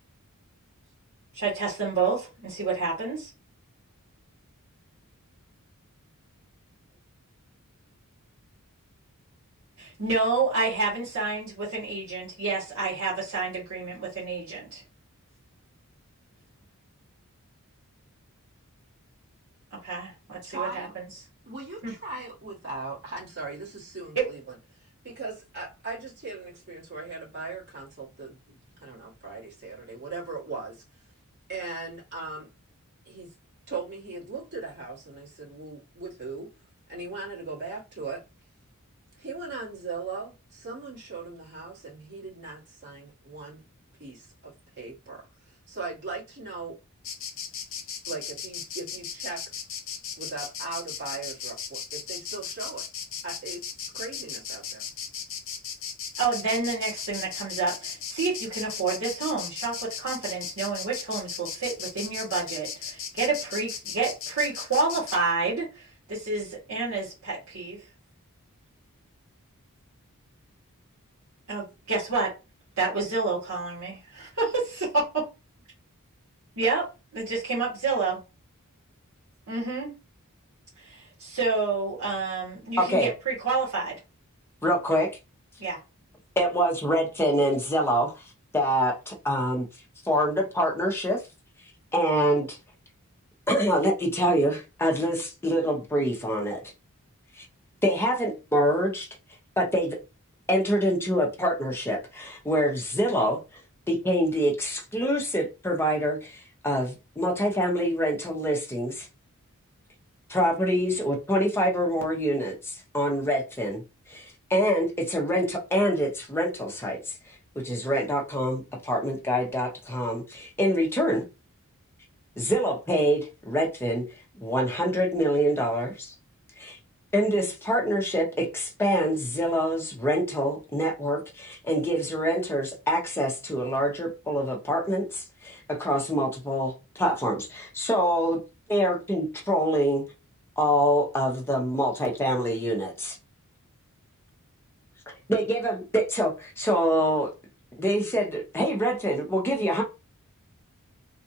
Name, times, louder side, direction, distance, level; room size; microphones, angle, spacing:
voice 1, 1.3-3.3 9.8-14.8 19.7-21.0 21.8-21.9 24.2-24.3 56.2-67.8 71.5-72.3 72.8-74.6 76.6-76.9 77.1-78.2 79.5-79.9 80.8-84.0 85.6-85.8, right 4 dB, 70° right, 1.6 m, -29 dB
voice 2, 20.5-20.9 21.5-28.3 28.8-30.8 31.5-32.5 33.1-33.3 33.7-36.5 36.9-38.2 39.2-43.6 44.0-46.8 48.1-49.4 50.2-52.8 53.2-54.8, right 3 dB, 50° right, 1.8 m, -38 dB
Insect, 47.0-65.2, left 7 dB, 60° left, 0.8 m, -36 dB
voice 3, 82.8-83.1 84.6-85.1 86.4-88.1 88.5-89.7 90.0-91.2 91.9-92.6 93.5-96.6 97.4-97.5 97.8-99.1 99.6-100.0 100.5-103.4 103.9-109.1 110.3-113.8 114.1-117.2 117.6-121.2 122.4-124.0 124.4-126.1 126.6-126.8 127.1-138.4 138.7-140.0 140.6-143.2 145.1-147.3 147.8-149.8, equal, 10° left, 0.8 m, -25 dB
3.5 x 2.4 x 2.8 m
head